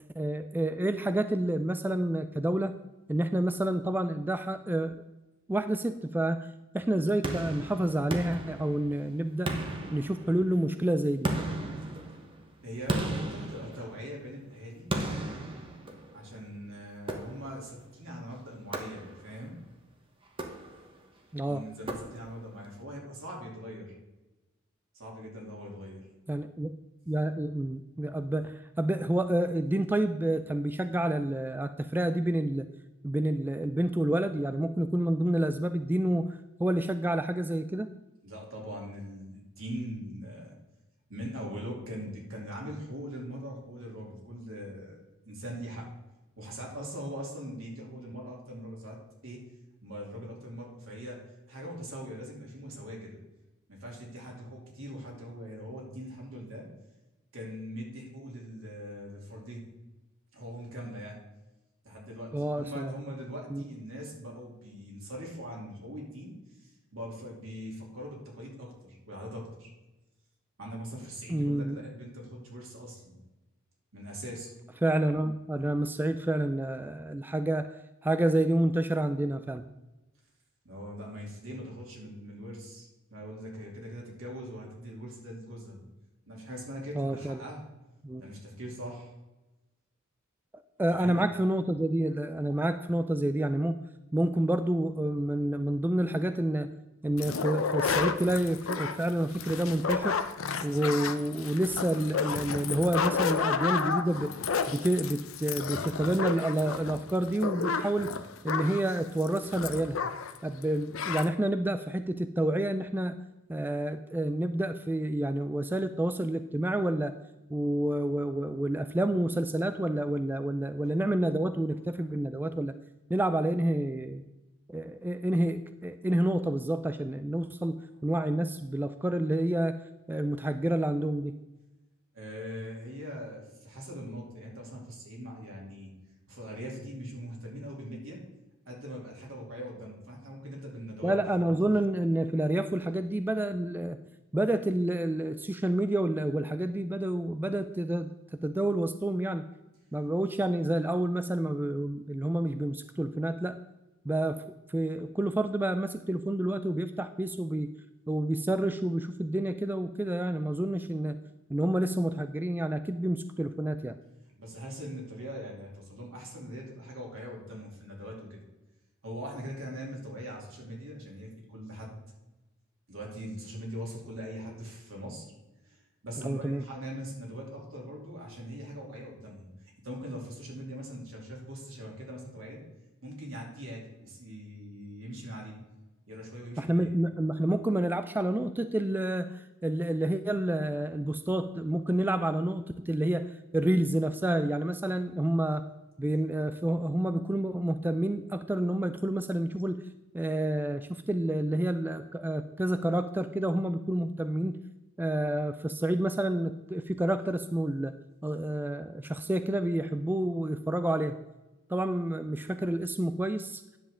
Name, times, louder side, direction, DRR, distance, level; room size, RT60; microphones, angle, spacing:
voice 1, 0.2-2.8 3.1-5.0 5.5-6.5 6.7-9.5 9.9-11.3 21.3-21.6 26.3-26.8 27.1-32.7 33.0-36.3 36.6-37.9 62.3-62.9 63.5-63.6 71.3-71.8 74.8-77.7 78.0-79.6 87.0-87.4 88.0-88.2 90.8-93.8 94.1-96.7 97.0-100.2 100.6-104.4 104.7-108.1 108.4-110.0 110.4-113.2 113.5-117.2 117.5-122.7 123.1-124.2 124.7-129.8 130.1-131.4 141.0-144.0 144.3-149.5 149.9-153.6 154.1-154.4 154.7-157.7 158.1-161.2 161.5-164.0 176.2-176.6 186.6-189.3 189.6-195.6 196.0-199.8 200.1-204.6 205.0-207.9 208.2-211.2 211.7-213.6, right 1 dB, 10° right, 10 dB, 0.3 m, -29 dB
sound 1, 7.2-9.0 9.5-10.6 11.2-14.3 14.9-16.3 17.1-17.7 18.7-19.4 20.3-21.0 21.9-22.5, right 1 dB, 25° right, 1.1 m, -35 dB
voice 2, 12.6-14.9 16.1-19.6 21.5-23.9 24.9-26.1 38.2-40.5 41.1-45.0 45.2-45.9 46.4-49.4 49.8-51.2 51.5-53.2 53.7-56.7 57.3-59.6 60.3-61.2 61.8-66.3 66.6-69.7 70.6-73.2 73.9-74.5 80.6-85.8 86.3-87.6 88.2-89.1 90.9-91.2 120.8-120.9 132.1-135.9 136.3-138.2 138.7-141.7 164.3-168.4 169.0-172.0 172.9-175.3 175.6-182.6 183.0-185.6 186.1-186.9, equal, 80° right, -1 dB, 2.9 m, -41 dB
Angry Dog, 97.2-110.4 110.6-110.7 110.9-111.3, left 5 dB, 75° left, 0.7 m, -31 dB
10.0 x 7.4 x 3.7 m, 1.0 s
head